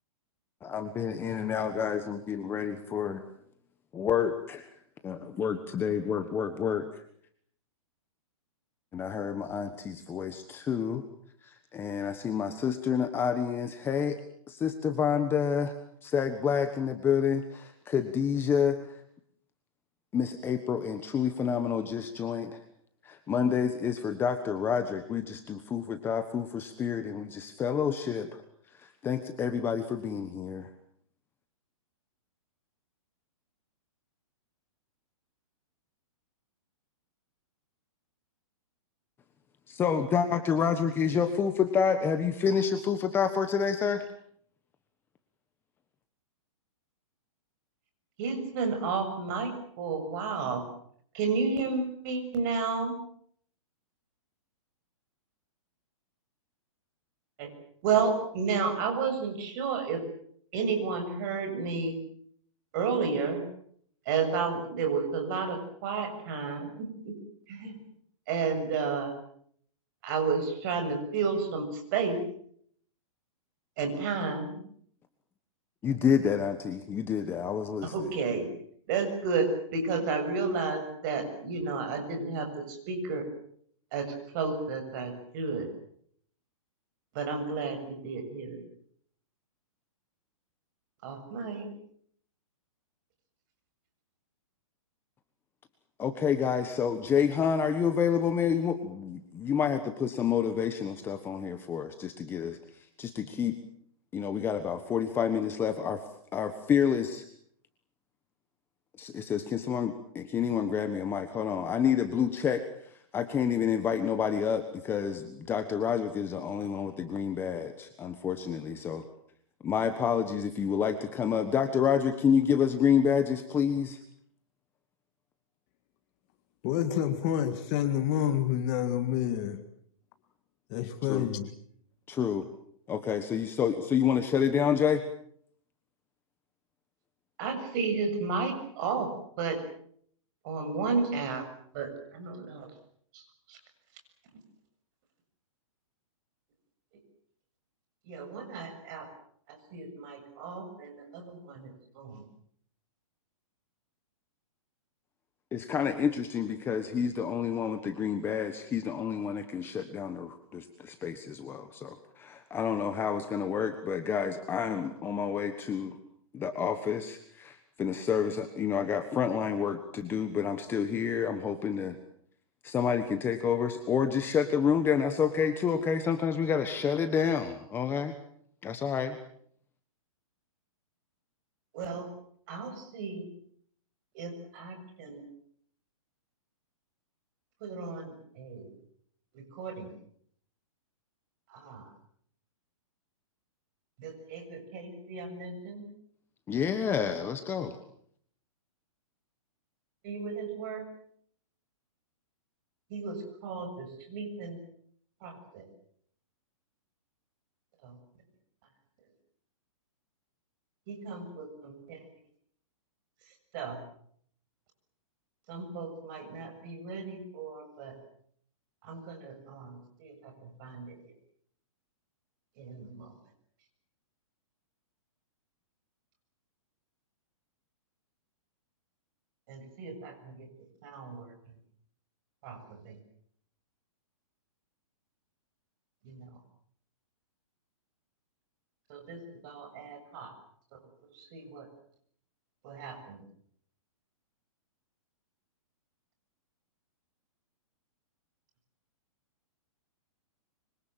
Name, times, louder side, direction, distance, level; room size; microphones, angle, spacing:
voice 1, 0.6-3.2 3.9-4.7 5.0-6.8 8.9-11.0 11.4-14.2 14.5-15.7 16.0-19.0 20.1-22.6 23.0-28.4 28.7-30.7 39.7-44.1 75.8-77.9 96.0-103.6 104.1-106.0 106.3-107.2 109.0-119.0 119.6-124.0 131.1-131.3 132.1-132.4 132.9-135.0 155.5-166.0 166.3-171.9 172.6-178.1 178.6-179.2 196.5-197.8, left 7 dB, 10° left, 1.3 m, -29 dB
voice 2, 48.2-50.7 51.1-53.0 57.4-57.5 57.8-60.0 60.5-62.0 62.7-63.4 64.1-67.2 67.5-67.8 68.3-69.2 70.0-72.2 73.8-74.6 77.8-78.5 78.9-83.3 83.9-85.7 87.1-88.7 91.0-91.7 137.4-139.6 140.4-141.5 141.7-142.7 143.1-143.6 148.1-149.1 149.5-152.2 181.7-182.1 182.5-183.3 184.1-185.3 187.6-188.7 189.3-190.0 191.5-191.9 194.0-195.9 200.0-200.9 202.9-204.6 205.2-205.7 207.8-208.0 210.9-212.0 213.2-213.8 215.5-218.0 218.8-221.0 222.6-223.2 229.5-230.5 230.8-231.3 232.4-233.0 236.0-236.3 238.9-240.3 240.7-240.8 241.1-241.7 242.6-243.2, right 5 dB, 35° right, 7.1 m, -32 dB
voice 3, 126.6-129.6 130.7-131.5, left 11 dB, 30° left, 1.8 m, -28 dB
26.0 x 25.5 x 7.6 m
hypercardioid pair, 165°, 18 cm